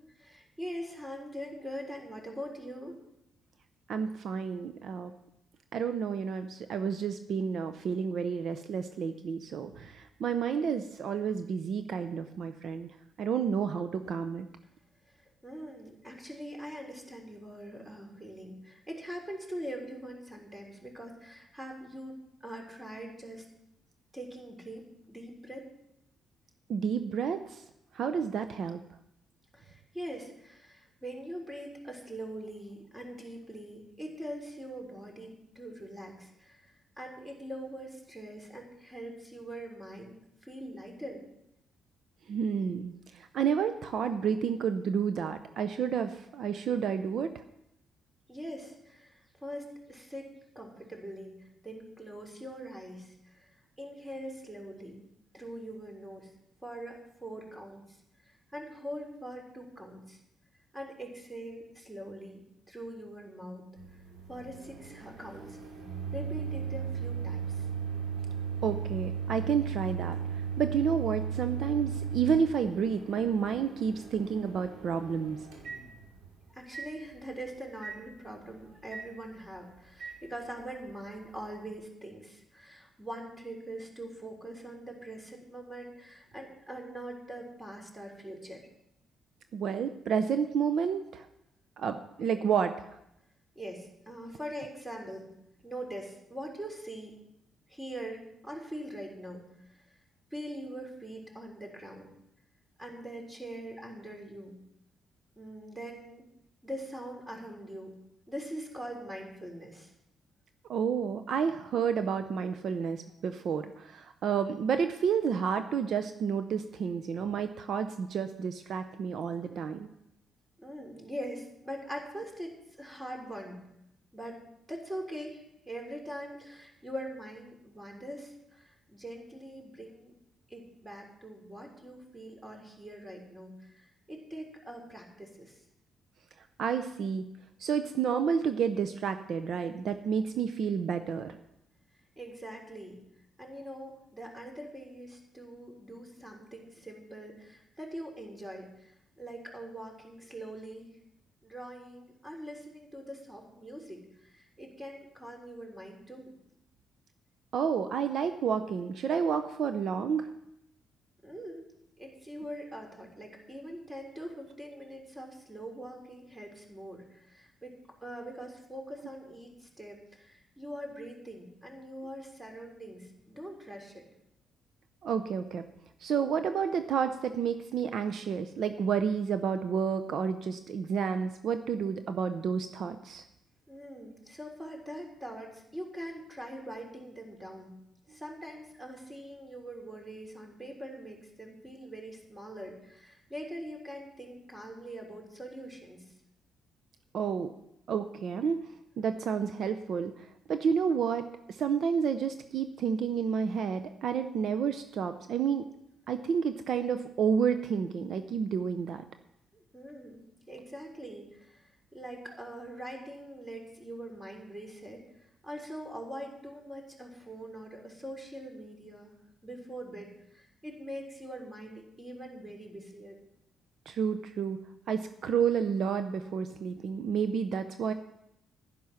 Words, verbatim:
Yes, I'm doing good. And what about you? I'm fine. Uh, I don't know, you know, I was, I was just been uh, feeling very restless lately. So my mind is always busy, kind of, my friend. I don't know how to calm it. Mm, actually, I understand your uh, feeling. It happens to everyone sometimes because have you uh, tried just taking deep, deep breath? Deep breaths? How does that help? Yes, when you breathe uh, slowly and deeply, it tells your body to relax and it lowers stress and helps your mind feel lighter. Hmm. I never thought breathing could do that. I should have, I should I do it? Yes, first sit comfortably, then close your eyes. Inhale slowly through your nose for four counts and hold for two counts. And exhale slowly through your mouth for six counts. Repeat it a few times. Okay, I can try that. But you know what? Sometimes, even if I breathe, my mind keeps thinking about problems. Actually, that is the normal problem everyone have because our mind always thinks. One trick is to focus on the present moment and uh, not the past or future. Well, present moment? Uh, like what? Yes, uh, for example, notice what you see, hear, or feel right now. Feel your feet on the ground and the chair under you. Mm, then the sound around you. This is called mindfulness. Oh, I heard about mindfulness before. Um, but it feels hard to just notice things, you know. My thoughts just distract me all the time. Mm, yes, but at first it's a hard one. But that's okay. Every time your mind wanders, gently bring it back to what you feel or hear right now. It take uh, practices. I see. So it's normal to get distracted, right? That makes me feel better. Exactly. And you know, the another way is to do something simple that you enjoy, like a walking slowly, drawing, or listening to the soft music. It can calm your mind too. Oh, I like walking. Should I walk for long? Mm, it's your uh, thought. Like even ten to fifteen minutes of slow walking helps more. Bec- uh, because focus on each step, you are breathing and your surroundings. Don't rush it. Okay, okay. So what about the thoughts that makes me anxious, like worries about work or just exams? What to do about those thoughts? Hmm. So for that thoughts, you can try writing them down. Sometimes uh, seeing your worries on paper makes them feel very smaller. Later you can think calmly about solutions. Oh, okay. That sounds helpful. But you know what? Sometimes I just keep thinking in my head and it never stops. I mean, I think it's kind of overthinking. I keep doing that. Hmm. Exactly. Like uh, writing lets your mind reset. Also avoid too much a phone or a social media before bed. It makes your mind even very busier. True, true. I scroll a lot before sleeping. Maybe that's what.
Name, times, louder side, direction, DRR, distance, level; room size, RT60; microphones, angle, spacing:
voice 1, 0.2-3.0 15.4-23.4 24.1-25.7 29.5-40.1 40.4-41.2 48.3-51.4 51.6-53.5 53.8-55.0 55.3-56.3 56.6-58.0 58.5-60.2 60.7-63.7 64.3-65.6 66.1-67.7 76.5-88.6 93.6-95.3 95.6-97.1 97.7-99.5 100.3-102.1 102.8-104.5 105.4-106.3 106.6-107.9 108.3-109.9 120.6-123.6 124.1-124.4 124.7-130.1 130.5-135.6 142.2-143.0 143.4-151.0 151.4-154.0 154.3-156.3 161.2-161.7 162.0-174.1 183.7-187.7 188.1-196.0 209.5-211.6 211.9-215.0 215.4-219.1 219.4-223.2, right 1 dB, 15° right, 1 dB, 3.6 m, -43 dB
voice 2, 3.9-5.1 5.7-12.9 13.2-14.5 26.7-27.6 27.9-28.8 42.3-47.4 68.6-75.4 89.5-91.3 91.8-92.9 110.7-119.9 136.6-137.2 137.6-141.4 157.5-160.3 175.0-175.6 176.0-183.2 197.1-197.5 197.9-198.6 199.0-205.7 206.1-209.0 223.9-224.6 224.9-227.9, right 7 dB, 65° right, 9 dB, 0.7 m, -30 dB
Microwave oven, 63.8-76.3 76.7-76.9 77.8-78.0 78.9-79.1 80.0-80.2, right 7 dB, 85° right, 2.8 m, -37 dB
11.0 x 10.5 x 5.9 m, 0.81 s
cardioid pair, 90°, 0 cm